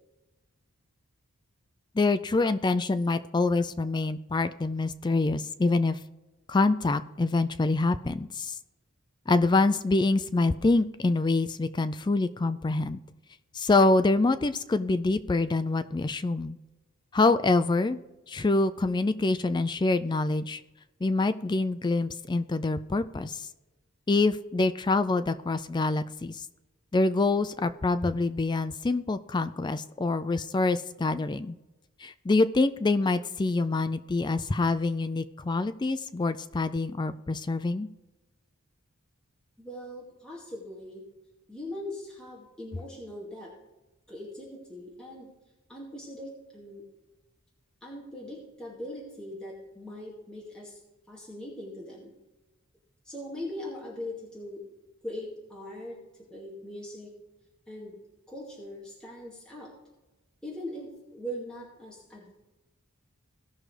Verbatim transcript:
Their true intention might always remain partly mysterious, even if contact eventually happens. Advanced beings might think in ways we can't fully comprehend, so their motives could be deeper than what we assume. However, through communication and shared knowledge, we might gain glimpse into their purpose. If they traveled across galaxies, their goals are probably beyond simple conquest or resource gathering. Do you think they might see humanity as having unique qualities worth studying or preserving? Well, possibly. Humans have emotional depth, creativity, and unprecedented, I mean, unpredictability that might make us fascinating to them. So maybe our ability to create art, to create music, and culture stands out, even if we're not as ad-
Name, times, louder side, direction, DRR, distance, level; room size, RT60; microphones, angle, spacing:
voice 1, 2.0-6.0 6.5-8.6 9.3-13.0 13.5-16.6 17.1-18.0 18.3-20.6 21.0-23.5 24.1-26.4 26.9-31.6 32.0-37.9, left 3 dB, 20° left, 12 dB, 0.3 m, -26 dB
voice 2, 39.6-41.0 41.5-43.5 44.1-45.3 45.7-46.9 47.8-50.8 51.1-52.1 53.0-54.7 55.0-56.0 56.3-57.1 57.7-58.0 58.3-59.7 60.4-62.3, left 1 dB, 5° left, -5 dB, 2.2 m, -40 dB
17.5 x 6.2 x 3.3 m, 1.1 s
head